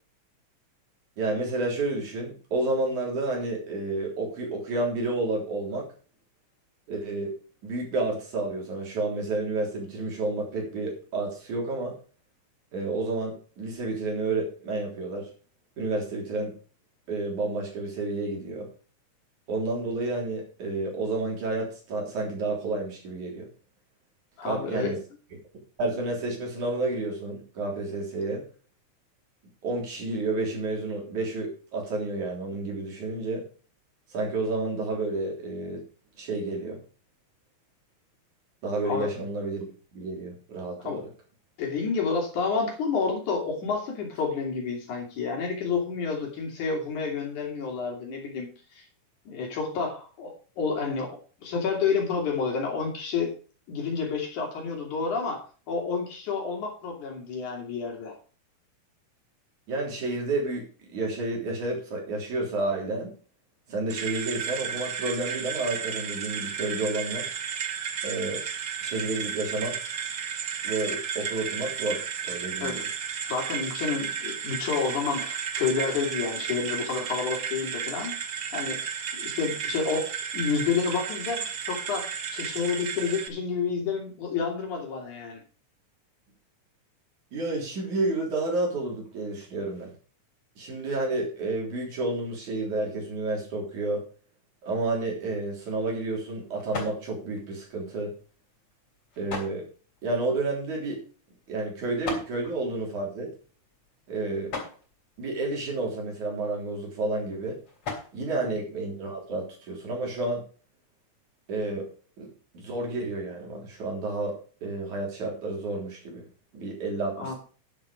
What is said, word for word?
Yani mesela şöyle düşün. O zamanlarda hani e, oku- okuyan biri ol- olmak e, büyük bir artı sağlıyor sana. Şu an mesela üniversite bitirmiş olmak pek bir artısı yok ama e, o zaman lise bitireni öğretmen yapıyorlar. Üniversite bitiren e, bambaşka bir seviyeye gidiyor. Ondan dolayı hani e, o zamanki hayat ta- sanki daha kolaymış gibi geliyor. Ka- Abi Yani evet. personel seçme sınavına giriyorsun K P S S'ye. On kişi giriyor, beşi mezun, beşi atanıyor yani onun gibi düşününce sanki o zaman daha böyle e, şey geliyor. Daha böyle Abi, yaşanılabilir gibi geliyor rahat abi olarak. dediğin gibi orası daha mantıklı ama orada da okuması bir problem gibiydi sanki. Yani herkes okumuyordu. Kimseye okumaya göndermiyorlardı. Ne bileyim. E, çok da o, o- hani bu sefer de öyle problem oluyor. Yani on kişi gidince beş kişi atanıyordu doğru ama o on kişi olmak problemdi yani bir yerde. Yani şehirde büyük yaşayıp, yaşayıp yaşıyorsa ailen, sen de şehirdeysen okumak problem değil ama hakikaten dediğim gibi köyde olanlar e, şehire gidip yaşamak ve okul okumak zor. Dediğim Evet. gibi. Zaten ülkenin birçoğu o zaman köylerdeydi yani. Şehirde bu kadar kalabalık değildi falan. Yani işte şey o yüzdelerine bakınca çok da şey, şehre gidecekmişim gibi bir izlenim uyandırmadı bana yani. Ya şimdiye göre daha rahat olurduk diye düşünüyorum ben. Şimdi hani e, büyük çoğunluğumuz şehirde herkes üniversite okuyor. Ama hani e, sınava giriyorsun atanmak çok büyük bir sıkıntı. E, Yani o dönemde bir yani köyde bir köyde olduğunu farz et. E, Bir el işin olsa mesela marangozluk falan gibi. Yine hani ekmeğini rahat rahat tutuyorsun ama şu an e, zor geliyor yani bana. Şu an daha e, hayat şartları zormuş gibi. Bir elli altmış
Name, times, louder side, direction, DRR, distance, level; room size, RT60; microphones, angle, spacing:
voice 1, 1.2-5.9 6.9-7.3 7.6-11.9 12.7-15.3 15.8-16.6 17.1-18.7 19.5-23.5 24.4-25.0 25.8-28.4 29.6-33.4 34.1-35.8 36.2-36.8 38.6-41.0 59.7-63.1 63.7-67.3 68.0-68.4 68.8-69.8 70.6-72.8 87.3-89.9 90.6-94.0 94.6-98.1 99.2-99.6 100.0-101.0 101.5-103.3 104.1-104.5 105.2-107.6 108.1-110.4 111.5-111.9 112.2-114.4 114.6-116.2 116.5-117.4, right 2 dB, 70° right, -1 dB, 5.0 m, -30 dB
voice 2, 24.4-24.9 38.8-39.1 40.8-41.0 41.6-48.9 49.3-53.3 53.7-58.2 72.6-72.8 73.3-78.1 78.5-78.8 79.1-80.1 80.3-85.4 108.4-108.5 117.2-117.4, left 5 dB, 75° left, 1 dB, 4.3 m, -29 dB
sound 1, 63.9-83.3, right 7 dB, 55° right, 1.3 m, -33 dB
Bag on the floor, 95.1-109.4, left 4 dB, 45° left, 4.4 m, -43 dB
10.5 x 7.7 x 5.1 m, 0.39 s
omnidirectional pair, 3.5 m